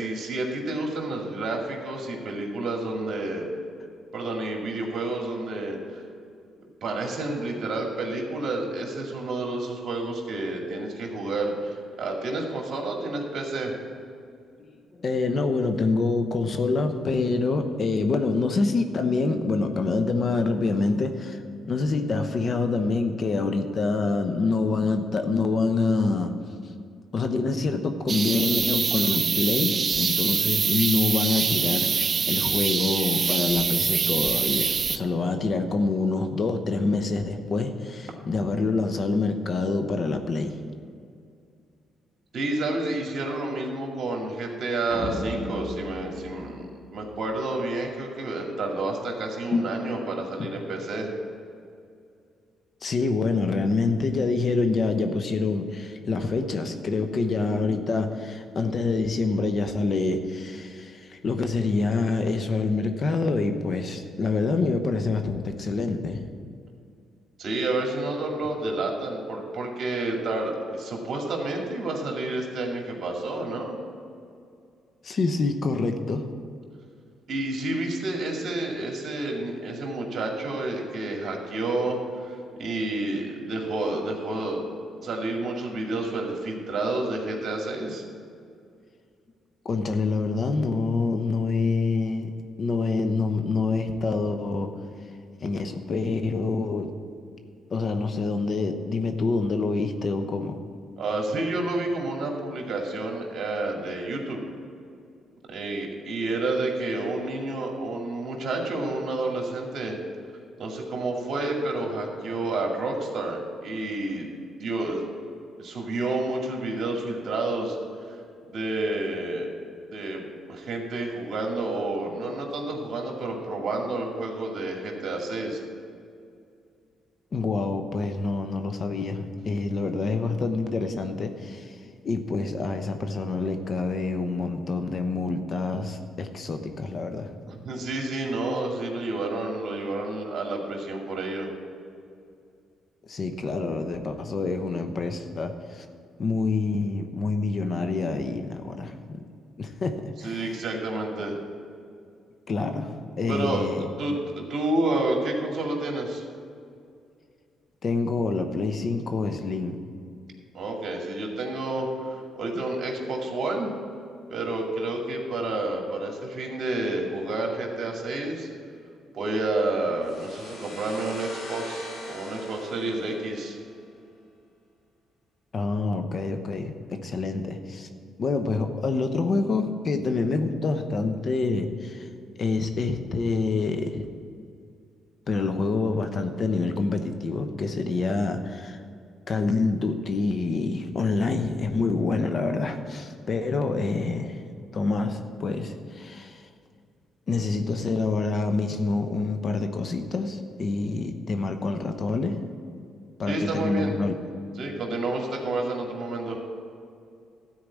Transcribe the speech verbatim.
Y si a ti te gustan los gráficos y películas donde, perdón, y videojuegos donde parecen literal películas, ese es uno de esos juegos que tienes que jugar. Ah, ¿Tienes consola o tienes P C? Eh, no, bueno, tengo consola, pero eh, bueno, no sé si también, bueno, cambiando de tema rápidamente, no sé si te has fijado también que ahorita no van a, ta- no van a, o sea, tienen cierto convenio con los Play, entonces no van a tirar el juego para la P C todavía. O sea, lo van a tirar como unos dos, tres meses después de haberlo lanzado al mercado para la Play. Sí, sabes, hicieron lo mismo con G T A cinco, si me, si me acuerdo bien, creo que tardó hasta casi un año para salir en P C. Sí, bueno, realmente ya dijeron, ya, ya pusieron las fechas. Creo que ya ahorita, antes de diciembre, ya sale lo que sería eso al mercado y pues la verdad a mí me parece bastante excelente. Sí, a ver si no lo lo delatan, por- porque tar- supuestamente iba a salir este año que pasó, ¿no? Sí, sí, correcto. Y si viste ese, ese, ese muchacho eh, que hackeó y dejó, dejó salir muchos videos fil- filtrados de G T A seis. Cónchale, la verdad no, no he, no he, no, no he estado en eso, pero, o sea, no sé dónde, dime tú dónde lo viste o cómo. Ah, sí, yo lo vi como una publicación eh, de YouTube. Eh, y era de que un niño, un muchacho, un adolescente, no sé cómo fue, pero hackeó a Rockstar y dio, subió muchos videos filtrados de, de gente jugando, o no, no tanto jugando, pero probando el juego de G T A seis. Wow, pues no, no lo sabía. Eh, la verdad es bastante interesante y pues a esa persona le cabe un montón de multas exóticas, la verdad. Sí, sí, no, sí lo llevaron, lo llevaron a la prisión por ello. Sí, claro, de paso es una empresa muy, muy millonaria y ahora. Sí, exactamente. Claro. Pero, Eh, ¿tú, tú, ah, qué consola tienes? tengo la Play cinco Slim. Ok, sí, yo tengo ahorita un Xbox One, pero creo que para, para este fin de jugar G T A seis voy a, no sé si comprarme un Xbox, un Xbox Series X. Ah, ok, ok, excelente. Bueno, pues el otro juego que también me gusta bastante es este, pero lo juego bastante a nivel competitivo, que sería Call of Duty Online. Es muy bueno, la verdad. Pero, eh, Tomás, pues necesito hacer ahora mismo un par de cositas y te marco al rato, ¿vale? Sí, Para que está muy terminemos. bien. Sí, continuamos esta conversa en otro momento.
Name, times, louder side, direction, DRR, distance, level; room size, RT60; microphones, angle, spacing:
voice 1, 0.0-3.5 4.1-6.0 6.8-13.7 42.3-51.1 67.4-73.8 77.3-84.6 85.0-88.0 101.0-104.5 105.5-110.0 110.6-114.3 114.6-115.1 115.6-117.8 118.5-119.5 119.9-120.2 120.5-125.6 137.5-141.5 150.2-151.3 153.3-153.7 154.0-156.2 160.5-163.7 164.3-168.5 169.1-173.6 203.3-203.9 204.6-206.4, right 2 dB, 60° right, 1 dB, 2.2 m, -30 dB
voice 2, 14.6-21.4 21.7-26.4 27.1-40.6 49.5-49.7 50.4-50.5 52.8-66.2 75.0-76.3 89.6-92.3 92.6-94.7 95.4-96.9 97.7-100.6 127.3-131.7 132.0-137.3 143.1-145.9 146.2-149.2 149.6-149.9 150.2-150.5 152.5-153.9 157.8-159.8 175.5-177.9 178.2-182.1 182.4-184.1 185.3-188.8 189.3-194.4 194.7-196.4 197.3-202.4 203.2-204.1, left 3 dB, 45° left, 7 dB, 0.9 m, -26 dB
sound 1, 28.1-35.0, right 5 dB, 45° right, 0.4 m, -25 dB
sound 2, 44.9-47.4, left 2 dB, 30° left, 1.7 m, -35 dB
fx-subzero, 170.0-173.8, left 2 dB, 75° left, 3.0 m, -43 dB
13.0 x 4.8 x 8.5 m, 2.4 s
cardioid pair, 90°, 0 cm